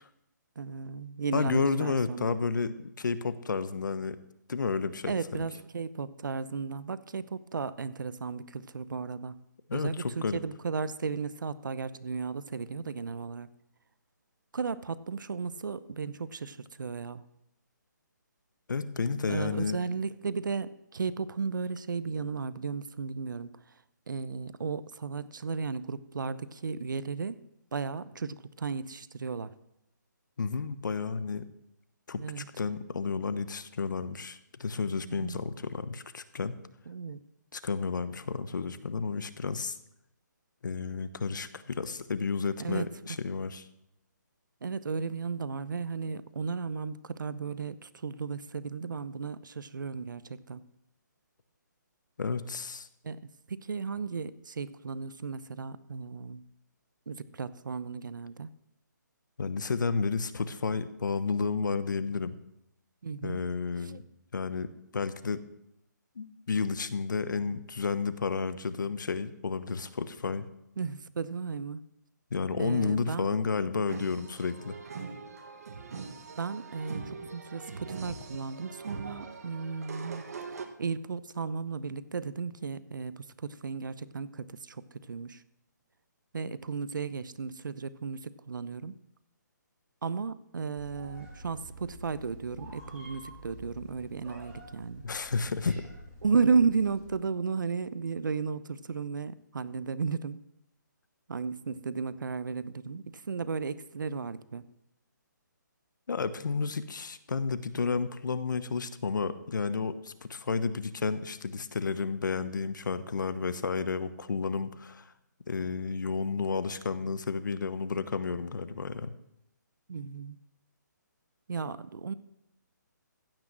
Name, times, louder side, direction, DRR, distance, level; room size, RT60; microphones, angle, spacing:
voice 1, 0.6-2.4 5.1-9.4 9.7-13.5 14.5-17.2 19.3-23.5 24.1-27.4 27.7-29.6 32.2-32.5 35.1-35.4 36.9-37.2 42.6-42.9 44.6-50.6 53.0-53.2 53.5-56.4 57.1-58.5 63.0-63.4 63.8-64.0 70.8-71.8 72.6-73.4 76.4-80.2 80.6-85.4 86.3-89.0 90.0-95.0 96.2-100.4 101.3-104.6 119.9-120.4 121.5-122.1, right 5 dB, 85° right, 15 dB, 0.8 m, -34 dB
voice 2, 1.3-4.2 4.5-5.5 9.7-9.9 10.2-10.4 18.7-19.8 30.4-31.4 32.1-36.5 37.5-39.8 40.6-43.6 52.2-52.9 59.4-62.3 63.2-64.0 64.3-64.7 64.9-65.4 66.2-70.5 72.3-74.7 95.0-95.8 106.1-115.0 115.5-119.1, left 4 dB, 75° left, 13 dB, 1.1 m, -31 dB
sound 1, 73.9-80.7, right 5 dB, 55° right, 1.6 m, -42 dB
Meow, 90.8-97.1, right 1 dB, 10° right, 3.6 m, -48 dB
15.5 x 6.1 x 7.5 m, 0.84 s
hypercardioid pair, 175°, 10 cm